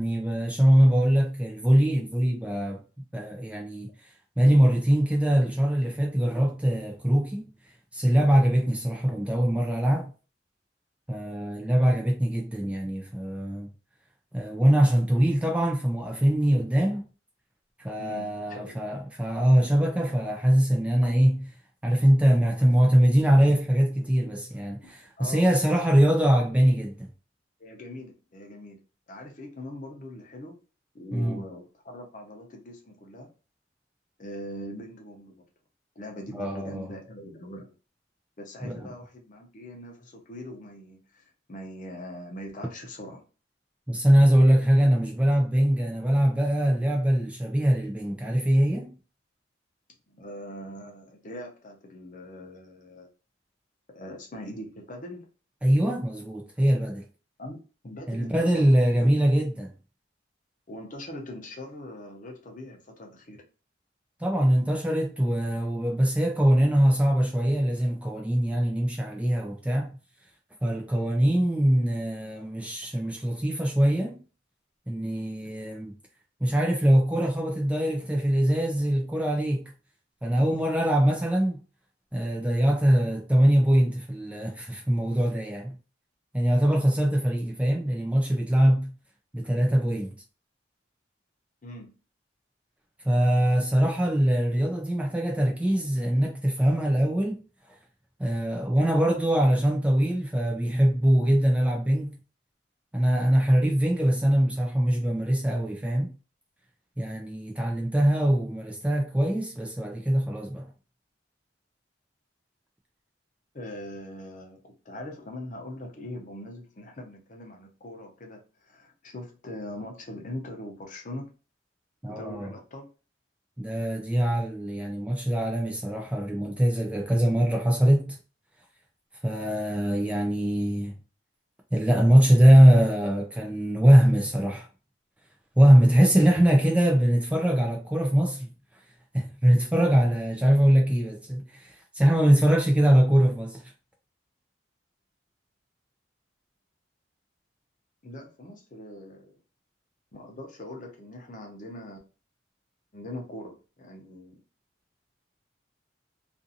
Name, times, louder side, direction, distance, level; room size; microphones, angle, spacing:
voice 1, 0.0-2.8 3.1-3.9 4.4-7.5 7.9-10.1 11.1-13.7 14.3-17.0 17.8-21.5 21.8-27.1 31.1-31.4 36.4-36.9 38.6-38.9 43.9-48.9 55.6-57.0 58.1-59.7 64.2-69.9 70.6-74.2 74.9-75.9 76.4-79.6 80.2-81.6 82.1-85.7 86.3-88.9 89.3-90.1 93.1-97.4 98.2-102.2 102.9-106.1 107.0-110.7 122.0-122.5 123.6-128.2 129.2-130.9 131.7-134.7 135.6-138.5 139.1-143.6, equal, 5° right, 0.3 m, -22 dB
voice 2, 18.0-18.7 24.8-24.9 25.2-25.5 27.6-28.8 29.1-30.6 30.9-33.3 34.2-35.4 36.0-37.7 38.4-43.2 50.1-53.1 53.9-55.3 57.4-59.0 60.7-63.4 91.6-91.9 113.5-121.3 122.1-122.9 148.0-149.4 150.1-152.0 152.9-154.4, left 1 dB, 45° left, 0.7 m, -41 dB
2.5 x 2.5 x 2.6 m
head